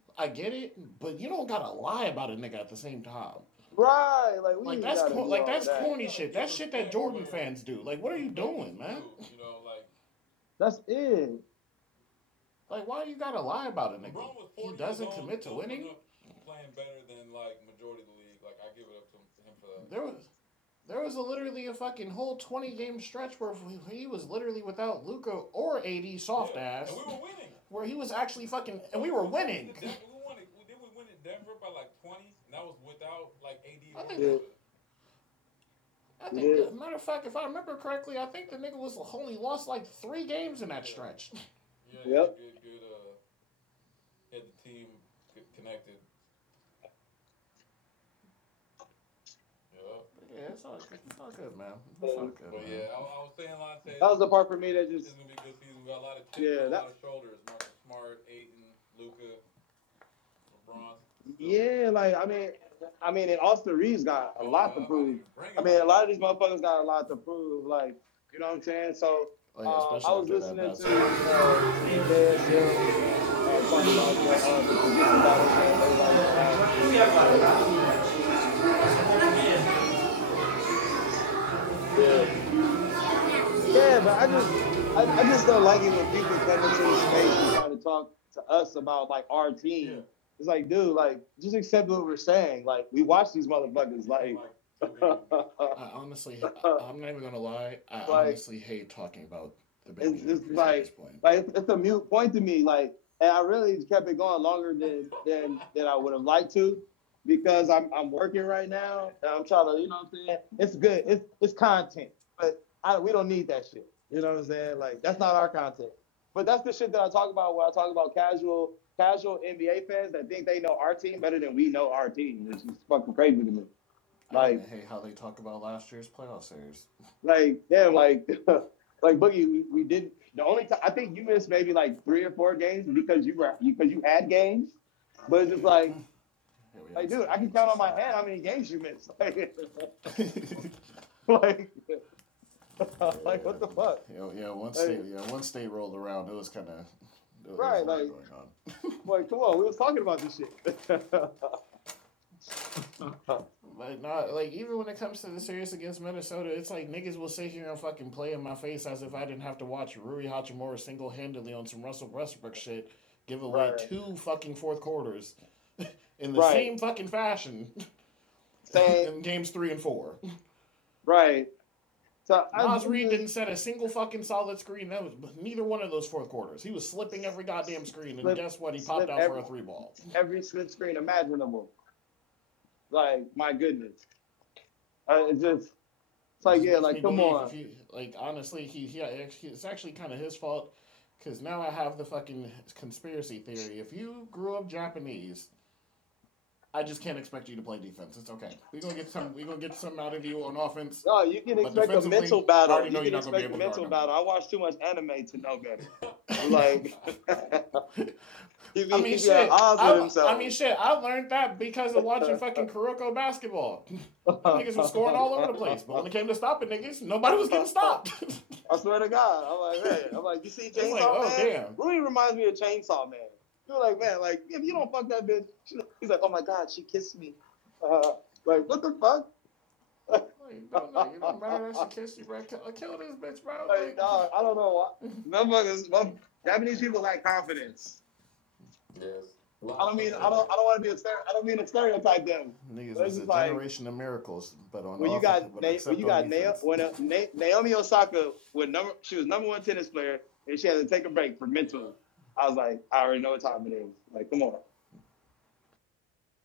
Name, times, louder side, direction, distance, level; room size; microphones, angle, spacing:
voice 1, 0.2-3.4 4.7-9.3 12.7-14.1 14.6-15.9 19.8-20.2 20.9-27.2 27.7-30.0 33.9-34.3 36.2-41.5 50.3-50.8 51.2-52.8 55.4-55.5 57.6-57.7 69.6-71.9 95.8-96.5 96.8-99.5 99.9-100.4 124.3-126.8 135.9-136.0 136.7-137.1 140.0-140.7 143.0-143.6 144.1-146.8 147.5-149.0 150.2-150.3 150.8-150.9 152.5-152.9 153.8-162.9 163.3-165.3 165.8-165.9 166.2-167.9 168.7-170.4 172.6-180.2 186.7-190.7 191.2-195.5 196.7-200.9 201.6-202.4 202.7-204.0 206.3-206.7 208.0-209.5 209.8-214.1 214.4-218.6 219.7-220.2 220.7-221.7 230.7-232.4 232.8-233.9 235.0-235.2 240.1-240.4 242.7-245.2 245.5-246.5, left 1 dB, 5° left, 0.7 m, -35 dB
voice 2, 3.7-5.9 10.6-11.4 34.2-34.4 36.3-36.7 42.0-42.3 52.0-52.3 54.0-55.0 56.4-56.8 61.3-62.5 62.8-65.2 65.6-67.9 68.3-69.3 69.6-72.8 73.5-76.6 77.2-77.5 79.0-79.1 82.0-82.3 83.3-84.5 84.9-88.1 88.5-90.0 90.4-94.4 94.8-95.8 96.4-96.8 98.1-98.4 100.0-100.9 101.2-102.9 103.2-106.8 107.3-112.1 112.4-112.5 112.8-113.8 114.1-115.9 116.4-118.7 119.0-123.7 124.3-124.6 127.2-128.6 129.0-130.1 130.3-134.7 135.2-135.9 137.0-139.9 141.3-141.6 141.9-142.0 143.0-144.0 144.7-145.0 147.6-148.1 149.1-151.3 152.4-153.4 155.4-155.5 163.5-163.9 166.4-166.7 168.7-169.1 171.1-171.5 172.3-173.2 178.2-178.4 178.9-179.3 180.1-181.7 182.9-183.9 185.1-185.6 186.4-187.5 193.6-193.7 201.1-205.8 206.4-206.8 207.3-207.6 208.7-210.4 211.9-212.7 214.3-216.0 217.5-218.0 218.7-221.5 221.8-223.3 223.7-227.3 227.8-228.1 228.5-229.2 230.1-230.2 230.7-231.9 233.7-234.9 235.2-236.1 236.4-237.9 239.8-242.5 243.0-243.6 245.0-250.2 250.5-251.9 252.4-254.6, left 13 dB, 65° left, 0.4 m, -26 dB
voice 3, 5.7-7.4 8.4-9.8 14.1-15.9 16.5-19.9 26.4-27.5 28.9-29.5 29.8-34.3 40.8-41.0 41.9-43.1 44.3-45.0 45.5-46.0 49.7-50.0 52.5-54.0 55.0-57.6 57.9-59.4 60.7-60.9 61.4-61.5 64.4-65.9 89.8-90.0 94.2-94.5 94.8-95.2 104.8-105.6 198.8-200.1 205.8-206.7 215.2-215.7 238.9-239.3 239.6-239.9 240.2-240.3 251.7-251.9, left 4 dB, 25° left, 1.0 m, -45 dB
Male speech man speaking / Child speech kid speaking / Conversation, 70.8-87.6, right 3 dB, 75° right, 1.7 m, -25 dB
2.9 x 2.7 x 2.5 m
supercardioid pair, 95°, 31 cm